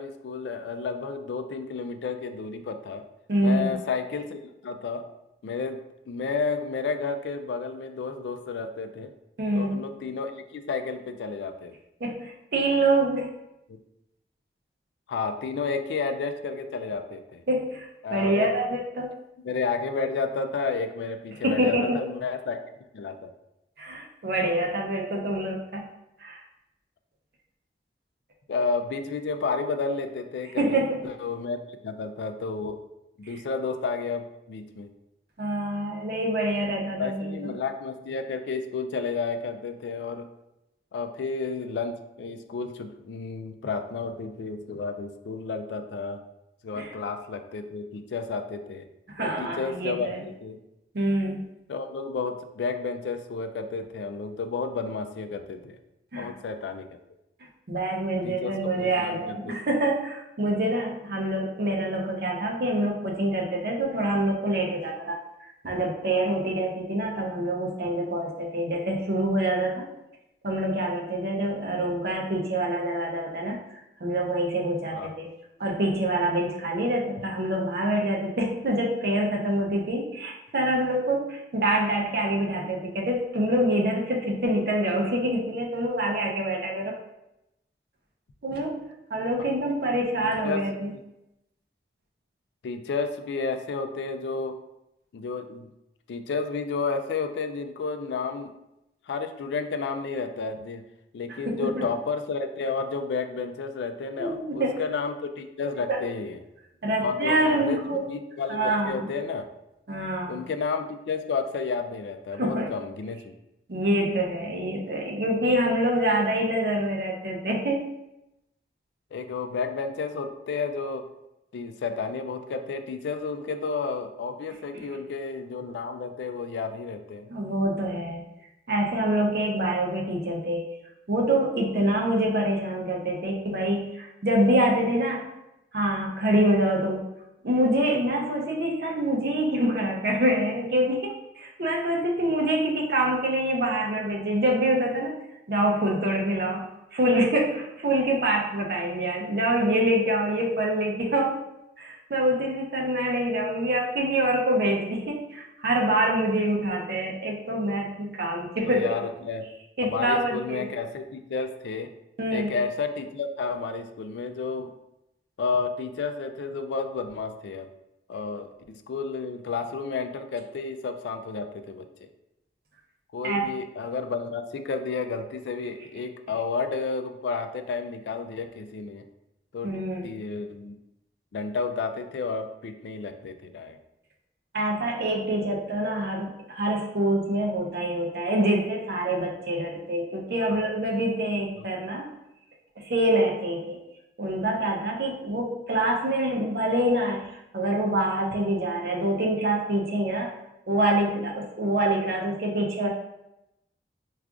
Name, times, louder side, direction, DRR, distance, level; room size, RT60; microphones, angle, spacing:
voice 1, 0.0-3.0 3.4-5.0 5.4-5.8 6.1-9.1 9.5-11.7 13.7-13.8 15.1-17.4 18.0-18.5 19.4-22.6 22.9-23.3 28.5-31.6 31.8-32.8 33.3-34.9 37.0-40.2 40.9-46.2 46.6-48.8 49.2-50.6 51.7-55.8 56.2-56.9 58.2-59.5 74.9-75.1 90.2-90.9 92.6-94.5 95.1-95.7 96.1-98.5 99.1-100.8 101.1-106.4 107.0-109.5 110.3-113.3 119.1-121.0 121.5-127.3 158.6-159.5 159.8-161.9 162.3-164.7 165.4-167.7 168.1-171.9 173.1-179.0 179.5-179.7 180.0-180.8 181.3-183.8 190.5-190.6 191.6-191.7, left 4 dB, 85° left, 8 dB, 0.3 m, -31 dB
voice 2, 3.3-3.7 9.4-9.9 12.0-13.4 17.5-19.2 21.4-22.0 23.8-25.8 26.2-26.4 30.6-31.1 33.2-33.4 35.4-37.5 46.7-46.9 49.2-50.2 50.9-51.4 56.1-56.3 57.7-65.2 65.6-69.9 70.4-73.6 74.0-75.3 75.6-86.9 88.4-90.9 101.5-101.8 104.2-104.8 105.9-106.0 106.8-108.1 108.5-109.1 109.9-110.4 112.4-112.7 113.7-117.9 124.7-124.8 127.3-128.2 128.7-130.7 131.1-135.3 135.7-137.0 137.4-145.2 145.5-151.4 151.8-158.8 159.8-160.7 162.2-162.5 173.2-173.5 179.6-180.1 184.5-192.1 192.8-193.8 194.2-200.3 200.7-202.9, right 1 dB, 60° right, -1 dB, 0.5 m, -26 dB
4.6 x 2.4 x 2.4 m, 0.88 s
head